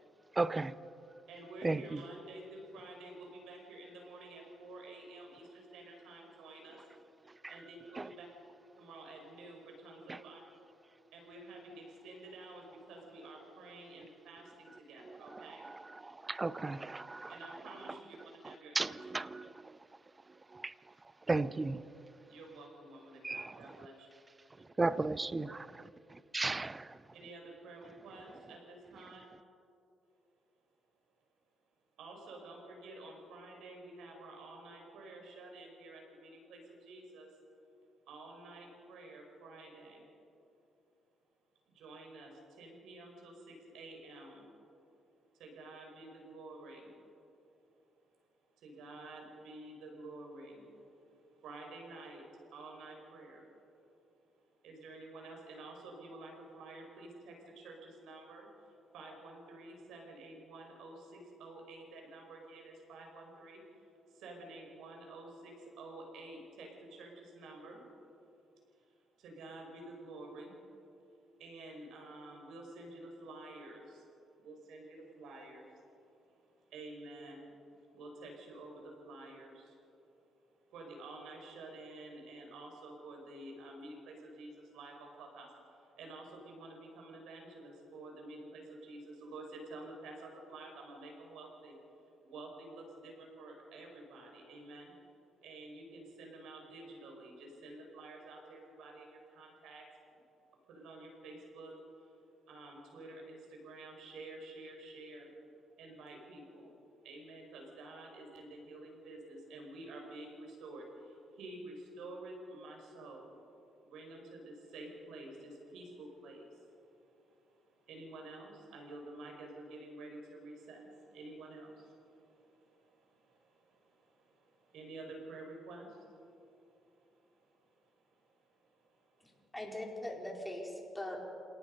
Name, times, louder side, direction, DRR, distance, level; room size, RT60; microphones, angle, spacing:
voice 1, 0.3-0.8 1.6-2.0 7.2-7.6 7.9-8.1 10.1-10.2 14.7-19.8 20.2-21.8 23.2-23.9 24.5-27.1, right 3 dB, 20° right, 17 dB, 0.7 m, -37 dB
voice 2, 1.3-6.8 7.5-7.8 8.0-8.3 8.8-10.4 11.1-15.7 17.3-18.2 18.4-19.0 22.3-24.1 27.1-29.2 32.0-37.3 38.1-40.1 41.7-44.5 45.3-46.9 48.6-52.2 52.5-53.5 54.6-67.8 68.7-70.6 71.4-74.0 74.4-79.8 80.7-94.9 95.4-99.9 100.7-102.1 102.5-105.3 105.8-106.7 107.0-113.3 113.8-129.5, right 2 dB, 85° right, 1 dB, 5.6 m, -50 dB
voice 3, 129.2-131.3, left 1 dB, 10° left, -1 dB, 4.7 m, -42 dB
28.5 x 18.0 x 5.5 m, 2.7 s
cardioid pair, 90°, 0 cm